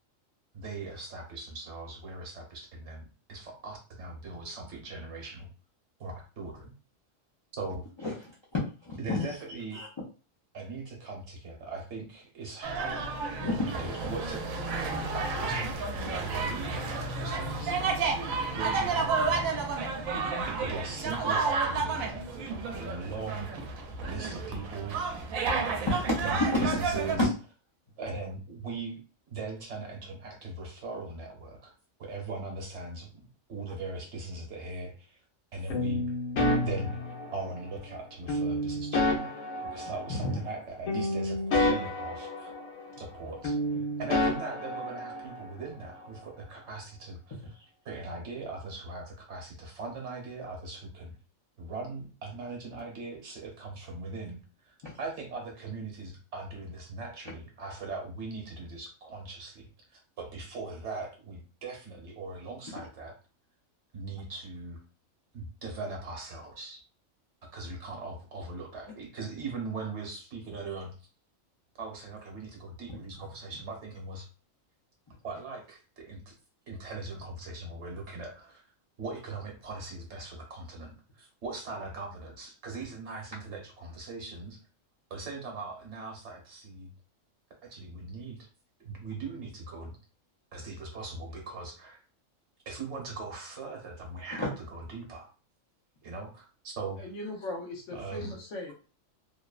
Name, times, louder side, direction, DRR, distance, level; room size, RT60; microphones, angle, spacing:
voice 1, 0.5-5.5 6.0-6.7 7.5-7.9 9.0-9.8 10.5-13.0 13.6-14.8 15.1-15.7 16.1-18.1 18.5-19.7 20.5-22.3 22.7-23.7 24.1-25.0 25.5-25.9 26.2-27.3 28.0-29.0 29.3-31.6 32.0-35.2 35.5-36.0 36.6-37.0 37.3-39.3 39.6-42.5 43.0-43.6 44.0-47.4 47.8-51.1 51.6-63.1 63.9-64.8 65.3-66.8 67.4-70.9 71.8-74.3 75.2-76.3 76.7-78.7 79.0-84.6 85.1-86.9 87.7-88.5 88.8-89.9 90.5-92.0 92.7-95.3 96.0-97.1 97.9-98.3, right 3 dB, 60° right, 0 dB, 1.1 m, -40 dB
voice 2, 8.0-9.3 9.7-9.9 13.4-13.5 14.0-14.1 20.1-20.5 26.0-26.1 26.3-26.6 27.2-27.3 39.8-40.4 47.3-47.6 54.8-54.9 73.2-73.3 94.4-94.5, left 2 dB, 40° left, -5 dB, 0.3 m, -32 dB
sound 1, 12.6-27.2, right 4 dB, 90° right, 1.0 m, -31 dB
sound 2, 35.7-37.7 38.3-40.6 40.9-43.2 43.4-45.5, left 1 dB, 90° left, 1.2 m, -30 dB
voice 3, 97.0-98.7, left 1 dB, 70° left, 2 dB, 1.0 m, -39 dB
2.9 x 2.0 x 2.3 m, 0.36 s
omnidirectional pair, 1.4 m